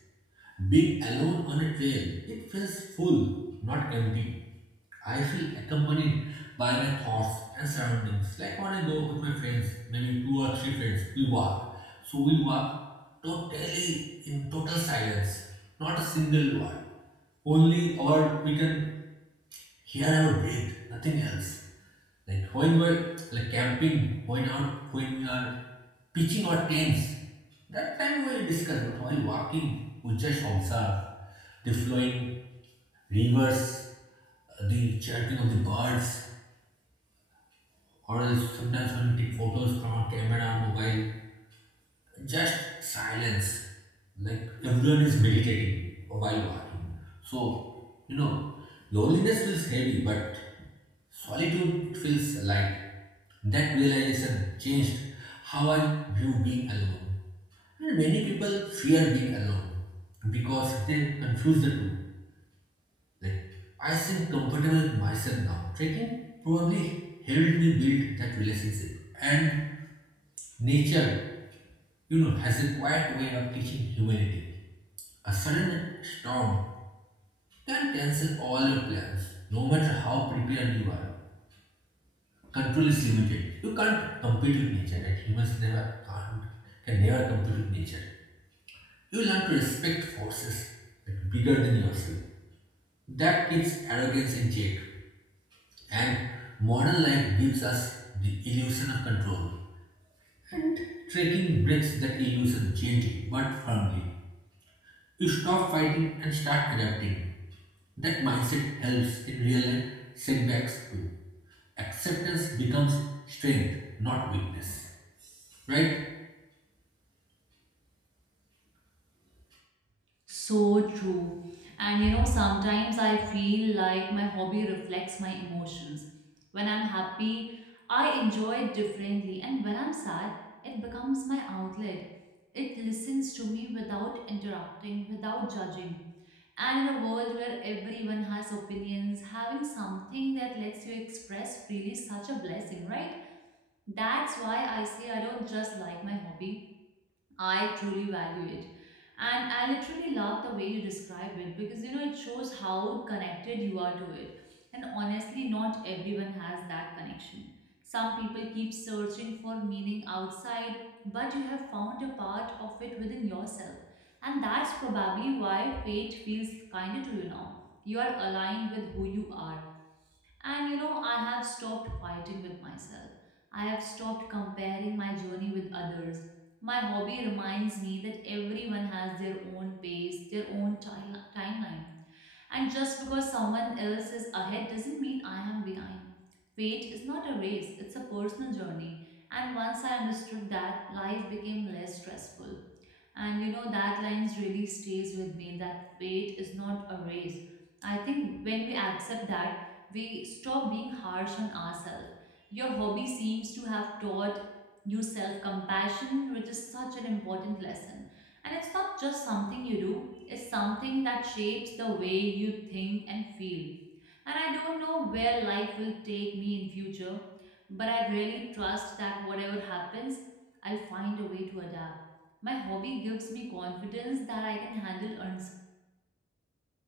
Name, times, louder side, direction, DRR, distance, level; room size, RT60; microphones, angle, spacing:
voice 1, 0.4-3.3 3.6-4.3 5.0-12.7 13.2-15.4 15.8-16.8 17.4-18.9 19.9-21.6 22.3-23.0 23.3-25.5 26.1-27.1 27.7-29.8 30.0-31.0 31.3-32.3 33.1-33.8 34.5-36.2 38.0-41.1 42.1-43.6 44.2-45.8 46.1-46.9 47.2-47.6 48.1-50.4 51.1-52.8 53.4-57.1 57.8-59.8 60.2-62.0 63.2-63.3 63.8-66.2 66.4-66.9 67.2-69.7 70.6-71.2 72.1-74.4 75.2-76.6 77.7-81.1 82.5-86.4 86.8-88.0 89.1-90.7 91.1-92.2 93.1-94.8 95.9-99.5 100.5-104.1 105.2-107.2 108.0-111.1 111.8-113.0 113.3-114.9 115.7-116.0, right 1 dB, 25° right, -4 dB, 0.5 m, -28 dB
voice 2, 120.3-126.0 126.5-130.3 130.6-132.0 132.5-136.0 136.3-143.1 143.9-146.6 147.4-154.2 154.7-157.4 157.9-160.7 161.0-163.8 164.2-167.5 167.8-169.6 170.4-173.1 173.5-176.2 176.6-181.9 182.1-186.1 186.6-187.6 187.9-188.9 189.3-192.6 193.1-197.3 197.8-199.5 199.9-202.1 202.5-204.3 204.8-213.7 214.0-217.2 217.7-220.1 220.6-221.9 222.4-225.5, right 1 dB, 85° right, 0 dB, 0.5 m, -33 dB
3.1 x 2.1 x 3.3 m, 1.1 s
head